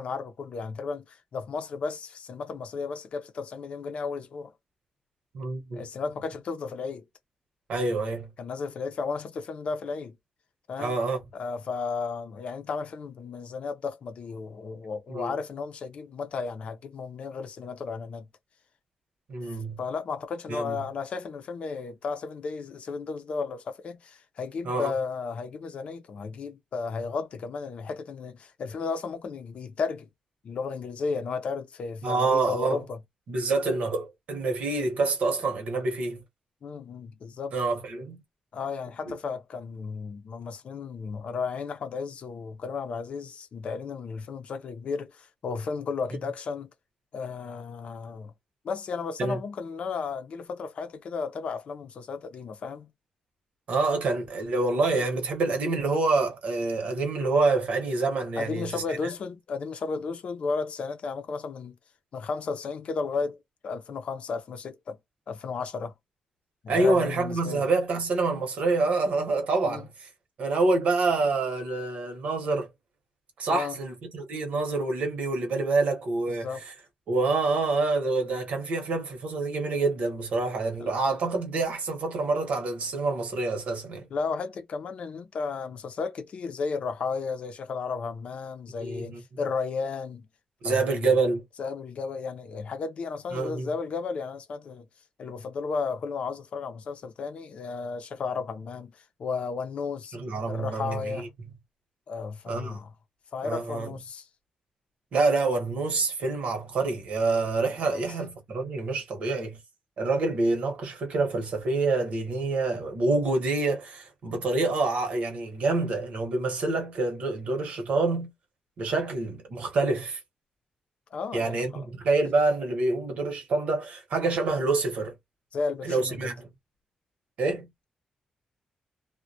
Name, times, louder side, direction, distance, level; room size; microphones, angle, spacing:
voice 1, 0.0-4.5 5.7-7.1 8.4-10.2 10.7-11.0 11.3-18.3 19.8-30.1 30.4-33.0 36.6-37.6 38.5-46.7 47.1-48.3 48.6-52.9 58.4-61.8 62.1-63.4 63.6-65.0 65.3-65.9 66.6-67.7 69.6-69.9 73.5-73.8 76.3-76.6 80.8-80.9 84.1-90.3 90.6-91.2 91.6-94.8 95.2-100.2 100.5-101.3 102.1-102.9 103.3-104.3 107.9-108.0 121.1-121.9 125.5-126.3, left 5 dB, 60° left, 0.5 m, -34 dB
voice 2, 5.3-5.8 7.7-8.3 10.8-11.2 15.1-15.3 19.3-19.8 20.5-20.8 24.6-24.9 32.0-32.8 33.3-36.2 37.5-38.2 39.1-39.2 49.2-49.4 53.7-58.8 66.7-69.9 70.4-72.7 73.4-76.5 77.1-84.1 88.8-89.2 90.6-91.4 93.3-93.7 100.1-101.3 102.5-102.8 103.4-103.9 105.1-109.6 110.0-118.3 118.8-120.2 121.3-125.1 125.8-126.3 127.4-127.7, right 3 dB, 75° right, 0.9 m, -27 dB
2.1 x 2.1 x 2.7 m
cardioid pair, 110°, 2 cm